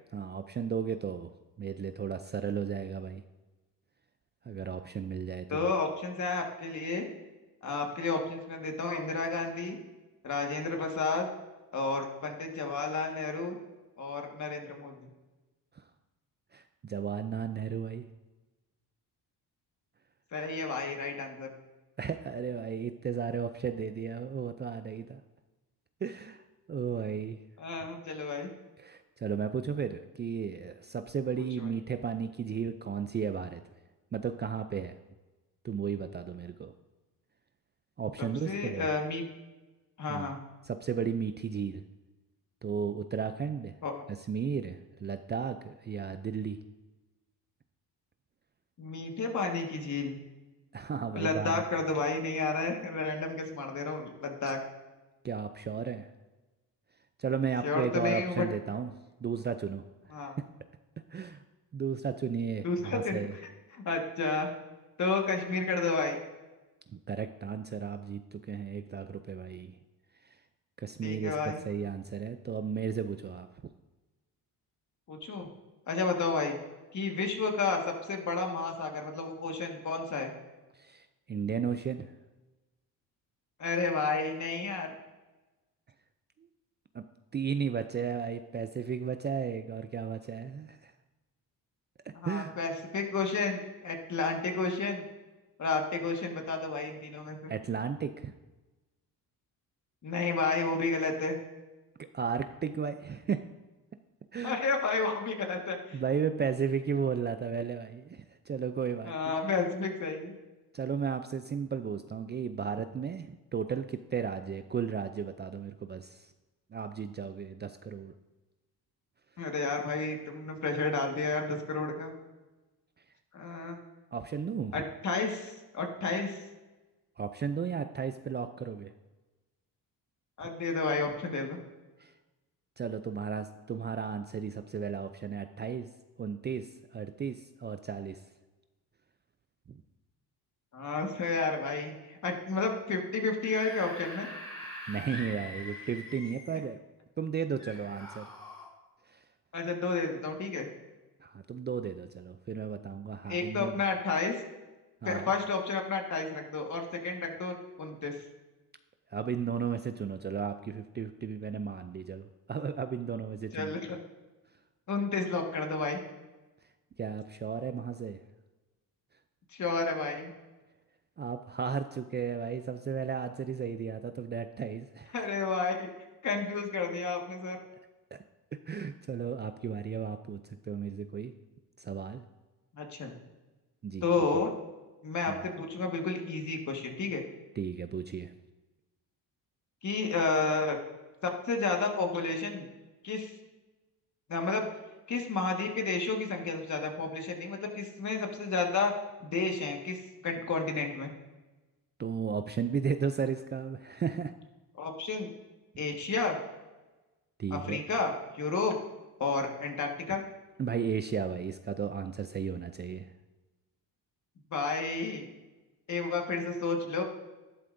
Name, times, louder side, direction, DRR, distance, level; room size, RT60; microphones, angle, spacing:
voice 1, 0.1-1.3 1.6-3.2 4.5-5.7 15.8-15.9 16.5-18.0 22.0-25.2 26.0-26.4 26.7-27.4 28.8-33.6 34.1-35.0 35.6-36.7 38.0-38.9 40.1-40.3 40.6-41.8 42.6-43.8 44.3-46.6 50.7-51.6 55.2-56.1 57.2-58.9 59.2-59.8 60.2-60.3 61.1-61.4 61.7-63.3 66.9-69.7 70.8-71.4 71.7-73.5 80.8-82.1 86.9-87.0 87.3-90.9 92.3-92.6 97.5-98.3 102.1-103.4 104.3-104.6 105.9-109.3 110.7-116.3 116.7-118.1 124.1-124.7 127.2-128.9 132.0-132.1 132.8-135.9 136.2-138.2 139.7-139.8 144.9-146.8 147.2-148.3 149.1-149.2 151.2-153.8 155.0-155.3 159.1-163.7 167.0-168.2 171.2-175.3 178.1-178.2 178.7-181.3 181.8-182.2 183.8-184.2 185.3-185.4 187.6-188.3 202.0-204.3 207.4-207.8 210.6-213.1, right 7 dB, 30° right, 9 dB, 0.4 m, -34 dB
voice 2, 5.5-7.1 7.6-9.8 10.2-11.3 11.7-13.6 14.0-15.1 20.3-21.5 27.6-28.5 31.6-31.7 38.2-39.2 40.0-40.4 43.8-44.1 48.8-50.2 51.1-54.6 57.6-58.5 60.1-60.4 62.6-63.2 63.9-64.5 65.0-66.2 71.0-71.6 75.1-75.5 75.9-76.6 76.9-80.3 83.6-85.0 92.2-95.1 95.6-97.5 100.0-101.4 104.4-106.0 109.0-110.4 119.4-122.1 123.3-123.8 124.7-126.4 130.4-131.6 140.7-144.3 149.5-150.7 153.3-154.4 155.0-158.2 163.5-164.0 164.9-166.0 169.5-170.3 175.1-175.9 176.2-177.6 182.7-183.1 184.0-184.5 185.0-187.2 189.8-190.8 191.2-192.7 193.0-193.3 194.3-194.7 195.1-198.9 199.2-201.1 204.8-205.3 205.8-206.4 207.5-208.7 209.2-210.2 214.5-215.3 215.9-217.0, left 4 dB, 45° left, 3 dB, 1.7 m, -31 dB
Screaming / Screech, 143.2-146.6 147.6-148.7, left 1 dB, 10° left, 3.5 m, -43 dB
12.5 x 11.0 x 2.6 m, 1.1 s
cardioid pair, 85°, 39 cm